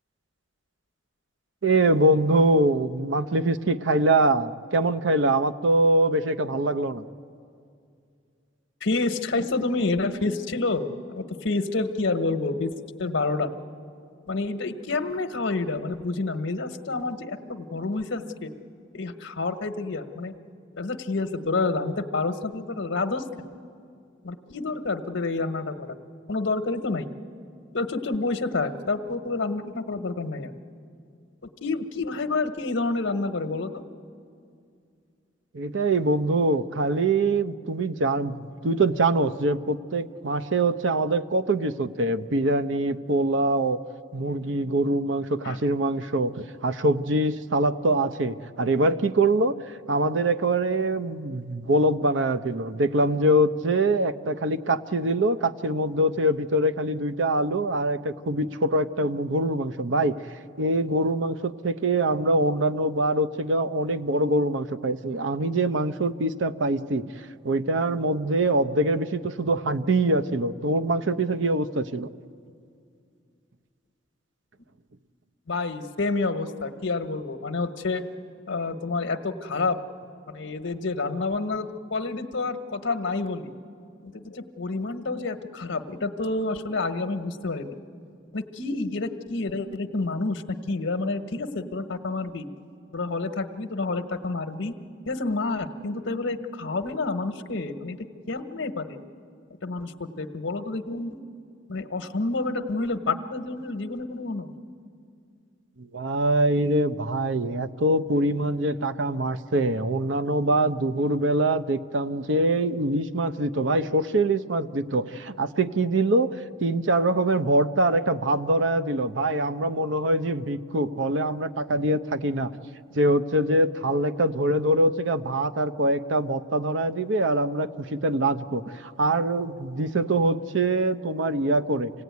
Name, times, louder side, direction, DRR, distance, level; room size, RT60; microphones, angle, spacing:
voice 1, 1.6-7.1 35.5-43.8 44.1-49.5 49.9-60.2 60.6-72.1 105.8-116.3 116.6-122.5 122.9-131.9, right 1 dB, 75° right, 12 dB, 0.7 m, -24 dB
voice 2, 8.8-10.9 11.1-12.7 13.0-13.5 14.3-18.5 18.9-20.3 20.7-23.2 24.2-26.0 26.3-27.1 27.7-30.5 31.6-33.8 45.4-45.6 75.5-78.0 78.5-79.8 80.3-83.5 84.0-87.6 88.3-92.5 92.9-94.7 95.1-98.0 98.3-99.0 99.6-101.2 101.7-104.5, left 3 dB, 85° left, 7 dB, 1.1 m, -28 dB
26.5 x 17.0 x 9.4 m, 2.4 s
head